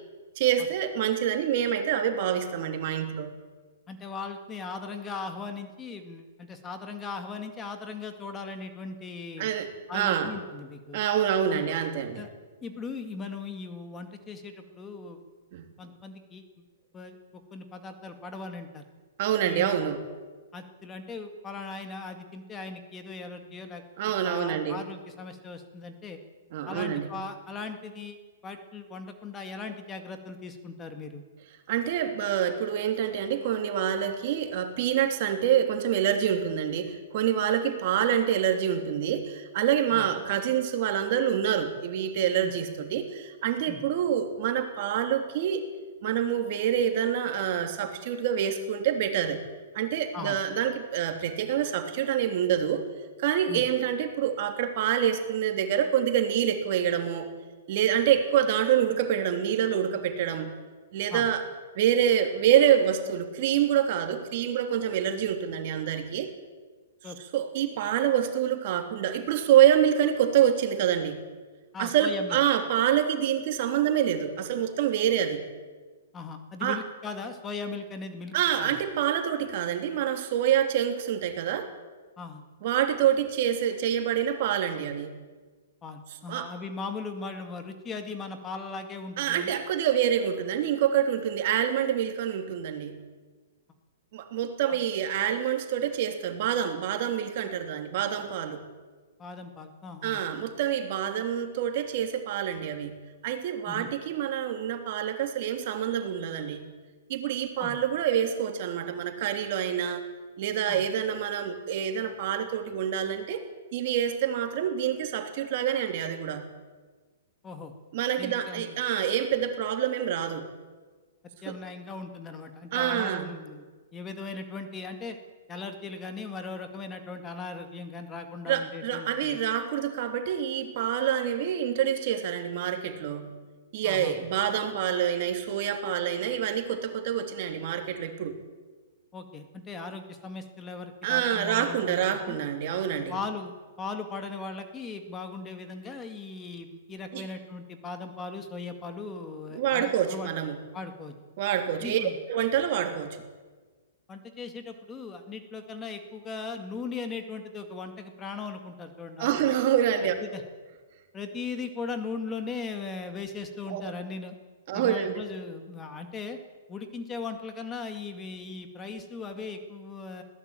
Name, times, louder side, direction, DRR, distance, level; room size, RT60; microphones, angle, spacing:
voice 1, 0.3-3.4 9.4-9.7 9.9-10.4 10.9-12.2 15.5-15.6 19.2-20.0 24.0-24.8 26.5-27.1 31.7-45.6 46.0-49.4 49.7-52.8 53.2-57.3 57.7-60.5 60.9-61.4 61.7-66.3 67.0-71.2 71.8-75.4 76.6-76.8 78.3-81.7 82.6-85.1 86.3-86.5 89.2-93.0 94.1-98.6 100.0-106.6 107.1-110.0 110.4-113.4 113.7-116.5 117.9-120.5 122.7-123.3 128.5-133.3 133.7-138.4 141.0-143.1 147.1-147.3 149.5-150.6 151.4-153.2 159.2-160.1 163.7-163.8 164.7-165.1, right 10 dB, 45° right, 5 dB, 3.3 m, -26 dB
voice 2, 3.9-9.5 9.9-11.0 11.5-11.7 12.1-12.3 12.6-15.2 15.8-16.4 16.9-18.9 19.4-19.7 20.5-26.2 26.7-31.2 39.9-40.1 42.4-42.5 43.7-43.9 50.1-50.4 53.5-53.6 61.1-61.3 67.0-67.2 71.7-72.4 76.1-78.8 82.2-82.4 85.8-89.5 94.7-94.8 99.2-100.2 103.7-103.9 107.6-107.8 110.7-110.8 117.4-117.7 118.2-118.6 121.4-125.2 125.5-129.4 133.8-134.3 139.1-142.4 143.1-150.3 150.7-151.1 151.8-152.2 154.1-159.5 160.0-160.4 161.1-164.3 164.7-166.4 166.7-170.2, left 4 dB, 15° left, 6 dB, 2.0 m, -38 dB
20.5 x 17.0 x 9.1 m, 1.4 s
hypercardioid pair, 155°, 0 cm